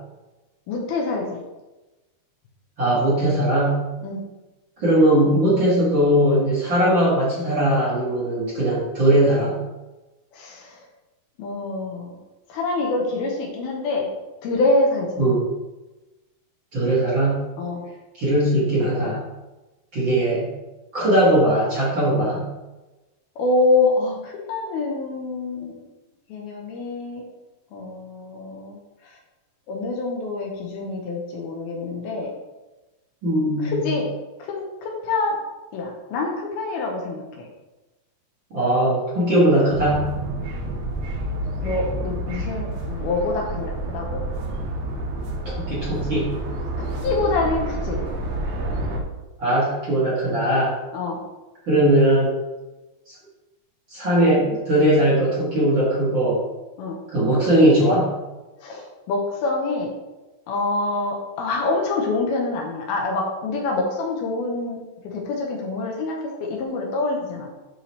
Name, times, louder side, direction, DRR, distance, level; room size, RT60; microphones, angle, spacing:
voice 1, 0.7-1.4 4.0-4.2 10.3-10.8 11.4-12.1 12.5-14.1 14.4-15.2 17.6-17.9 23.4-25.8 26.3-27.2 27.7-28.8 29.7-32.3 33.6-34.1 34.4-35.4 35.7-37.5 41.6-44.2 46.8-48.0 50.9-51.2 56.8-57.0 58.6-59.9 60.5-67.5, left 3 dB, 75° left, 0 dB, 2.9 m, -26 dB
voice 2, 2.8-3.8 4.8-9.6 15.2-15.4 16.7-17.4 18.2-19.2 19.9-20.5 20.9-22.5 33.2-33.9 38.5-40.1 45.6-46.3 49.4-50.7 51.7-52.3 53.1-53.2 53.9-56.4 57.1-58.1, right 1 dB, 35° right, -9 dB, 2.7 m, -19 dB
sound 1, 39.7-49.0, right 1 dB, 65° right, 1.9 m, -29 dB
10.5 x 4.7 x 3.3 m, 1.1 s
omnidirectional pair, 4.6 m